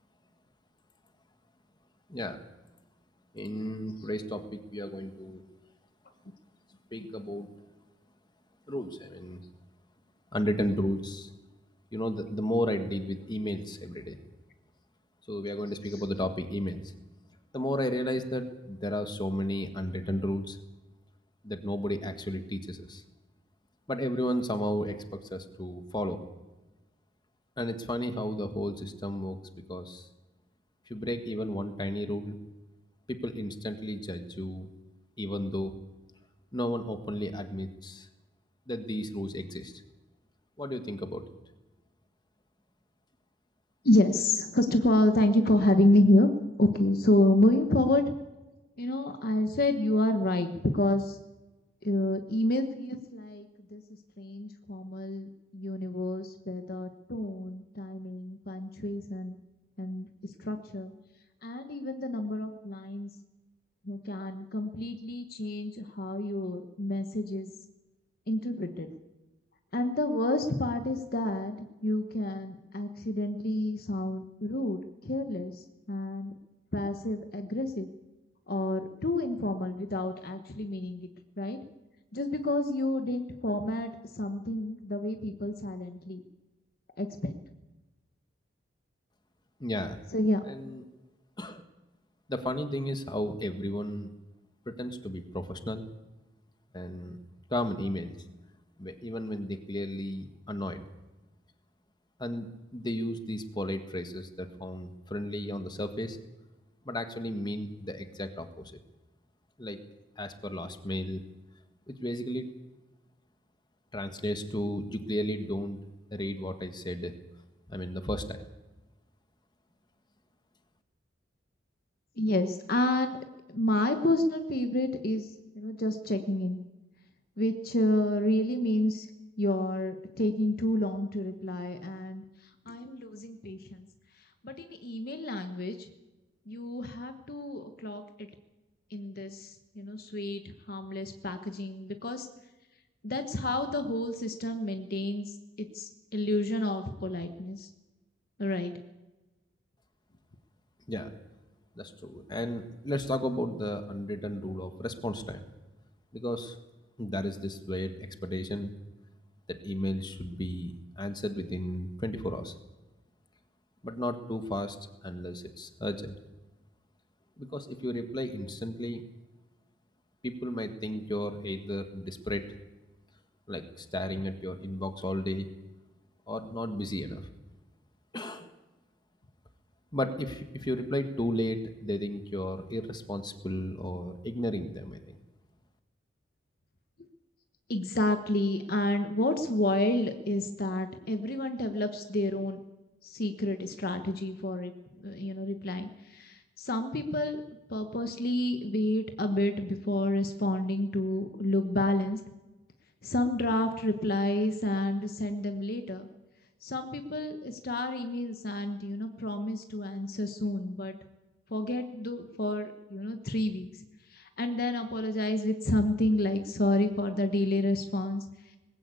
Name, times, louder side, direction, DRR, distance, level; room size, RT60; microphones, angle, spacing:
voice 1, 2.1-2.4 3.3-5.4 6.9-7.5 8.7-9.4 10.3-11.3 11.9-14.2 15.3-16.9 17.5-20.6 21.4-23.0 23.9-24.9 25.3-26.2 27.6-29.4 29.7-30.1 30.9-32.3 33.1-34.7 35.2-35.7 36.5-38.1 38.7-39.7 40.6-41.2 89.6-90.0 90.5-90.8 91.4-91.6 92.3-94.1 94.7-95.8 96.7-97.2 97.5-98.2 98.8-100.8 102.2-106.2 106.8-108.7 109.6-109.8 110.2-111.2 111.9-112.5 113.9-115.8 116.1-117.1 117.7-118.4 150.9-151.1 151.7-155.4 156.1-156.6 157.0-158.7 159.5-162.5 163.8-164.8 165.0-166.2 167.4-169.0 170.2-172.4 173.5-175.5 176.3-177.3 178.1-178.5 179.9-185.0, left 1 dB, 25° left, 8 dB, 1.7 m, -34 dB
voice 2, 43.8-46.3 46.6-48.1 48.8-50.5 50.7-51.2 51.8-53.8 54.2-59.4 59.8-60.9 61.4-63.1 63.8-67.5 68.3-68.9 69.7-76.3 76.7-77.9 78.5-81.1 81.4-81.6 82.1-86.2 87.0-87.3 90.1-90.4 122.2-123.2 123.5-126.6 127.4-129.1 129.4-132.2 132.7-133.9 134.4-135.9 136.5-138.3 138.9-142.3 143.0-147.7 148.4-148.7 187.7-192.6 193.0-194.7 195.0-197.4 197.7-202.2 203.0-206.1 206.6-210.9 211.5-213.7 214.1-218.2, left 1 dB, 50° left, 7 dB, 1.2 m, -29 dB
20.5 x 15.5 x 8.4 m, 1.1 s
head